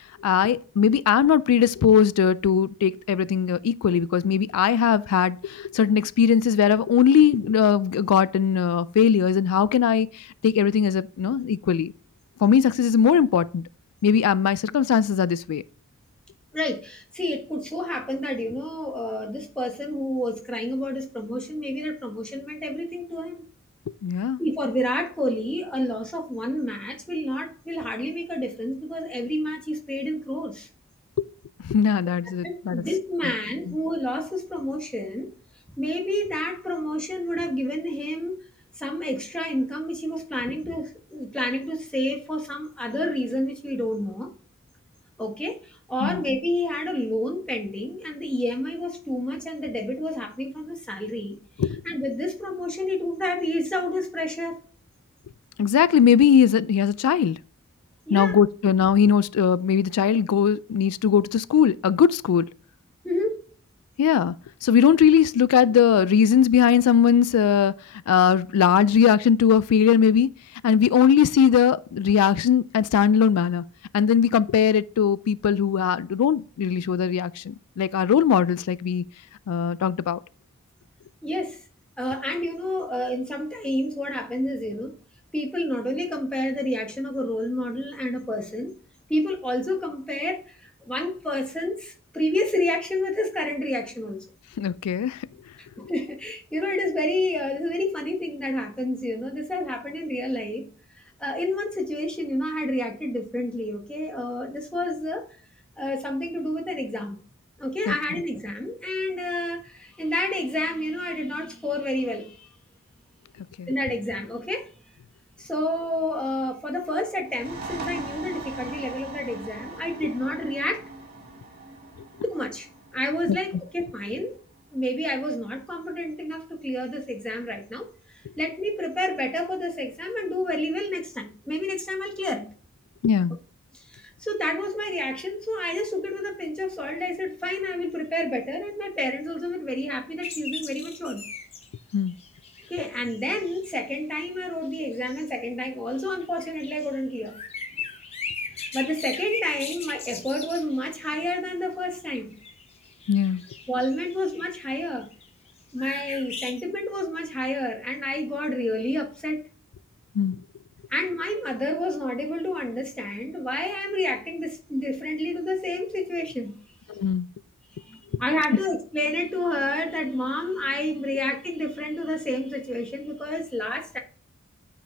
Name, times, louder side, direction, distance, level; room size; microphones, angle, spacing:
voice 1, 0.2-11.9 12.4-13.6 14.0-15.6 24.0-24.4 31.6-32.8 46.0-46.2 51.6-51.8 55.6-57.4 58.1-62.4 64.0-64.3 64.6-67.7 68.1-70.3 70.6-73.6 73.9-79.0 79.5-80.2 94.6-95.3 95.8-95.9 107.9-108.0 113.6-113.7 123.3-123.4 133.0-133.4 141.9-142.1 153.1-153.4 160.2-160.4 167.0-167.3, left 8 dB, 85° left, 0.3 m, -20 dB
voice 2, 16.5-23.4 24.4-30.7 32.4-35.3 35.7-38.3 38.8-44.3 45.2-51.4 51.8-54.6 58.1-58.4 63.0-63.4 81.2-81.6 82.0-84.9 85.3-88.7 89.1-94.2 95.8-100.7 101.2-105.2 105.8-107.2 107.6-112.5 113.7-114.7 115.4-120.8 122.3-122.7 122.9-124.4 124.7-127.9 128.1-132.5 133.7-141.2 142.7-147.4 148.7-152.3 153.7-155.1 155.7-159.4 160.9-166.5 167.7-174.0, left 1 dB, 5° left, 1.4 m, -29 dB
sound 1, 117.2-124.6, right 2 dB, 40° right, 2.1 m, -39 dB
sound 2, 140.2-143.8 144.6-145.3 145.9-151.1 152.1-155.5 155.8-156.6, left 5 dB, 30° left, 0.9 m, -38 dB
9.1 x 5.0 x 3.4 m
head